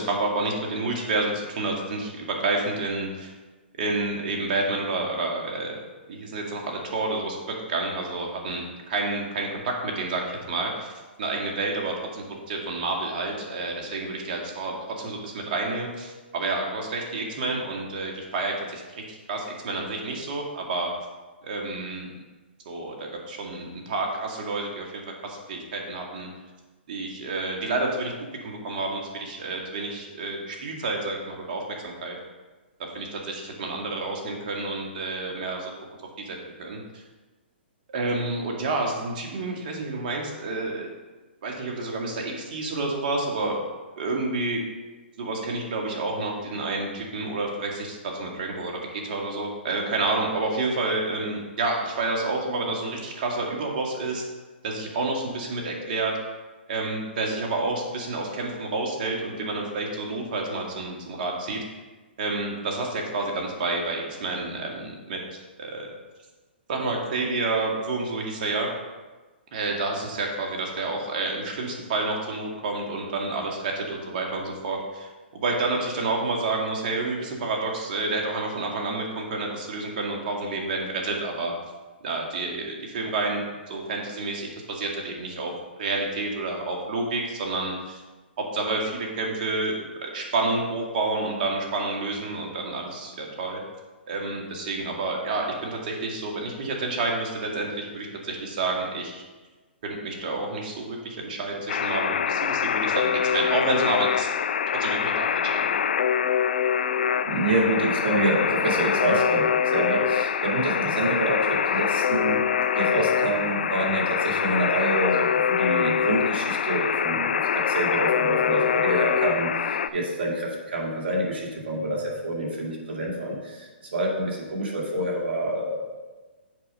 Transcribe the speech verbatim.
habe aber nichts mit den Multiversen zu tun, also nicht übergreifend in in eben Batman oder oder, äh, wie hießen sie jetzt noch alle, Thor oder so was übergegangen, also hatten keinen keinen Kontakt mit denen, sage ich jetzt mal. 'Ne eigene Welt, aber trotzdem produziert von Marvel halt. Äh, deswegen würde ich die halt zwar trotzdem so 'n bisschen mit reinnehmen. Aber ja, du hast recht, die X-Men und, äh, die feiere ich tatsächlich richtig krass. X-Men an sich nicht so, aber, ähm, so, da gab's schon 'n paar krasse Leute, die auf jeden Fall krasse Fähigkeiten hatten, die ich äh, die leider zu wenig Publikum bekommen haben und zu wenig äh, zu wenig, äh, Spielzeit, sage ich mal, oder Aufmerksamkeit. Da finde ich tatsächlich, hätte man andere rausnehmen können und, äh, mehr so Fokus auf die setzen können. Ähm, und ja, so 'n Typen, ich weiß nicht, wie du meinst, äh, weiß nicht, ob der sogar Mister X hieß oder so was, aber irgendwie so was kenne ich, glaube ich, auch noch, diesen einen Typen oder verwechsel ich das grad so mit Dragon Ball oder Vegeta oder so. Äh, keine Ahnung, aber auf jeden Fall, ähm, ja, ich feiere das auch immer, wenn das so 'n richtig krasser Überboss ist, der sich auch noch so 'n bisschen mit erklärt, ähm, der sich aber auch so 'n bisschen aus Kämpfen raushält und den man dann vielleicht so notfalls mal zum zum Rat zieht. Ähm, das hast du ja quasi dann bei bei X-Men, ähm, mit, äh, sage mal, Xavier, so und so hieß er ja. Äh, da ist es ja quasi, dass der auch, äh, im schlimmsten Fall noch zur Not kommt und dann alles rettet und so weiter und so fort. Wobei ich dann natürlich dann auch immer sagen muss: „Hey, irgendwie 'n bisschen paradox, äh, der hätte auch einfach von Anfang an mitkommen können, hätte das lösen können und tausend Leben wären gerettet." Aber ja, die die Filmreihen, so fantasymäßig, das basiert halt eben nicht auf Realität oder auf Logik, sondern Hauptsache viele Kämpfe, äh, Spannung hochbauen und dann Spannung lösen und dann alles wieder toll. Ähm, deswegen aber ja, ich bin tatsächlich so, wenn ich mich jetzt entscheiden müsste letztendlich, würde ich tatsächlich sagen, ich könnte mich da auch nicht so wirklich entscheiden zwischen Marvel und D C, deswegen würde ich sagen X-Men, auch wenn's Marvel ist. Trotzdem würde ich mich dafür entscheiden. Ja gut, jetzt kommen wir auf was du jetzt rausgeholt habe. Ja gut, das das haben wir auch schon die letzten, die rauskamen, waren ja tatsächlich nur 'ne Reihe, also für die Grundgeschichte von Xavier aufgeworfen, also wo der herkam, wie er zu seinen Kräften kam, und seine Geschichte war, weil das ja vorher in dem Film nicht präsent war. Es war halt 'n bisschen komisch, weil vorher war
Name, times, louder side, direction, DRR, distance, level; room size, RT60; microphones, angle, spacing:
voice 1, 0.0-3.3 3.8-5.7 6.1-10.9 11.2-18.8 19.1-20.9 21.4-22.1 22.7-26.3 26.9-28.1 28.4-32.2 32.9-35.7 36.2-36.8 37.9-40.8 41.4-43.6 44.0-44.6 45.2-54.2 54.6-56.1 56.7-61.6 62.2-65.9 66.7-68.7 69.5-81.6 82.0-85.5 85.8-88.0 88.5-93.6 94.1-99.2 99.8-104.3 104.7-105.7, right 2 dB, 55° right, 0 dB, 2.1 m, -29 dB
Alarm, 101.7-119.9, left 8 dB, 75° left, 0.4 m, -24 dB
voice 2, 106.8-112.4 112.7-125.8, right 1 dB, 70° right, -2 dB, 2.4 m, -27 dB
7.5 x 5.0 x 5.2 m, 1.2 s
hypercardioid pair, 135°, 6 cm